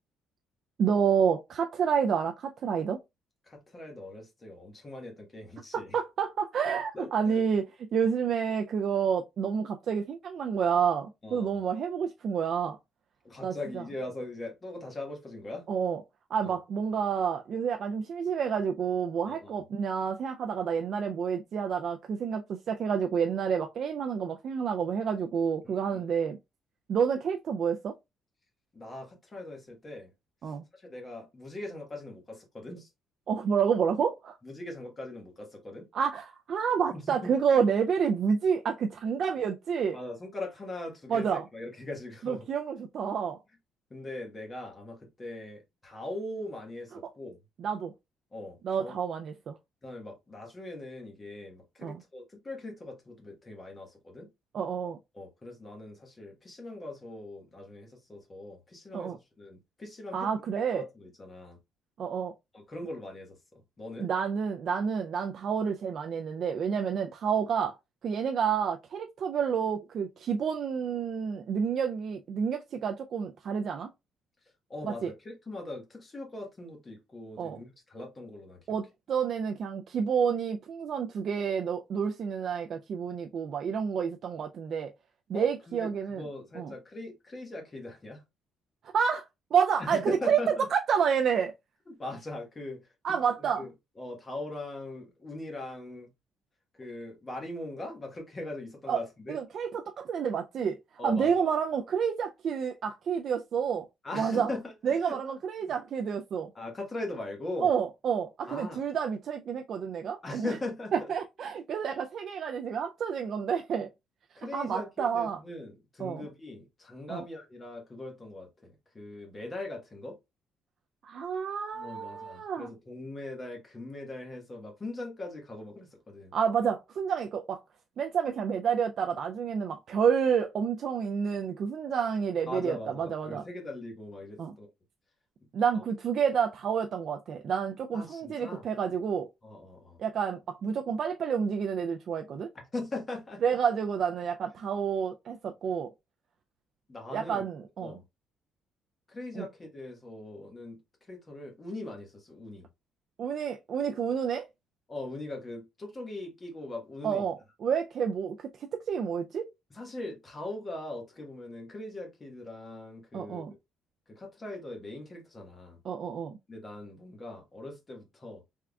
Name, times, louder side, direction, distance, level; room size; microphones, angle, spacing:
voice 1, 0.8-3.0 5.7-7.7 7.9-12.8 13.4-13.8 15.7-16.0 16.3-26.4 26.9-27.9 30.4-30.6 33.3-34.4 35.9-40.0 41.1-41.5 42.2-43.4 47.6-47.9 48.6-49.6 51.8-52.0 54.5-55.0 58.9-59.2 60.1-60.8 62.0-62.3 64.0-67.8 68.0-73.9 74.8-75.1 77.4-77.6 78.7-84.9 85.3-86.2 86.6-86.7 88.9-89.3 89.5-91.5 93.0-93.7 98.9-99.0 99.3-103.8 104.1-104.5 104.8-106.5 107.6-110.6 110.9-113.9 114.5-115.4 116.0-116.2 117.1-117.2 121.0-122.7 126.3-127.6 128.0-133.4 134.4-134.5 135.5-139.3 140.0-142.5 143.4-145.9 147.1-148.0 149.4-149.5 153.2-154.5 157.0-159.5 163.1-163.5 165.8-166.4, right 7 dB, 45° right, 0.3 m, -29 dB
voice 2, 3.5-6.0 6.9-7.4 11.2-11.6 13.2-15.6 16.4-16.6 19.3-19.6 25.6-26.0 28.7-30.1 30.7-32.9 34.4-35.8 36.9-37.3 39.9-42.5 43.9-47.4 48.3-48.9 49.8-54.3 55.1-60.3 60.7-61.6 62.5-63.4 63.8-64.1 74.7-78.8 85.3-88.2 89.8-90.7 91.9-92.8 93.1-93.7 94.0-96.1 96.8-99.4 101.0-101.5 104.0-105.2 105.6-105.7 106.5-107.7 108.5-108.8 110.2-111.1 114.4-120.1 121.7-126.3 132.5-134.7 135.7-135.8 137.9-138.7 139.4-140.0 142.5-143.4 146.9-147.4 147.8-148.0 149.1-150.8 151.1-152.7 154.9-157.3 159.7-163.4 164.1-165.8 166.5-168.4, left 2 dB, 20° left, 1.2 m, -41 dB
3.5 x 3.4 x 2.2 m
cardioid pair, 160°, 0 cm